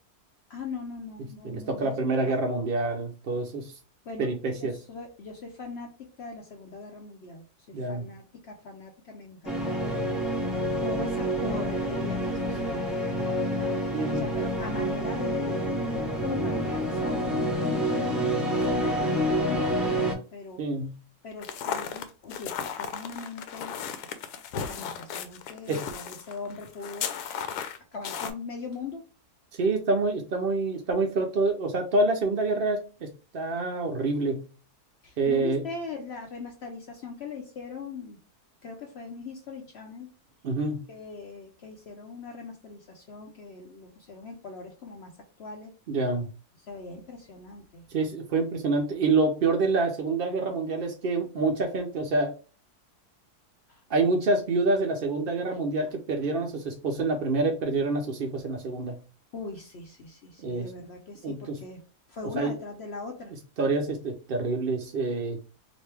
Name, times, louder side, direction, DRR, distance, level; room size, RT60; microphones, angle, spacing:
voice 1, 0.5-1.9 2.2-2.4 4.1-4.3 4.6-5.9 6.2-10.1 10.8-13.7 14.2-18.2 18.5-20.6 21.2-22.5 22.8-23.8 24.7-27.1 27.9-29.0 35.0-38.2 38.6-40.1 40.9-45.1 45.4-45.7 46.7-47.8 59.3-61.8 62.1-63.3, left 4 dB, 60° left, 2 dB, 0.7 m, -40 dB
voice 2, 1.2-3.7 4.2-4.8 7.7-8.1 13.9-14.3 20.6-21.0 25.7-25.9 29.5-34.4 35.2-35.6 40.4-40.9 45.9-46.3 47.9-52.4 53.9-59.0 60.4-60.7 61.2-61.6 62.2-62.5 63.6-65.4, right 3 dB, 75° right, 3 dB, 0.5 m, -27 dB
sound 1, 9.5-20.1, equal, ahead, 0.5 m, -28 dB
Walking in the snow, 21.4-28.3, left 7 dB, 80° left, 1.1 m, -35 dB
3.0 x 2.6 x 3.3 m, 0.35 s
omnidirectional pair, 1.7 m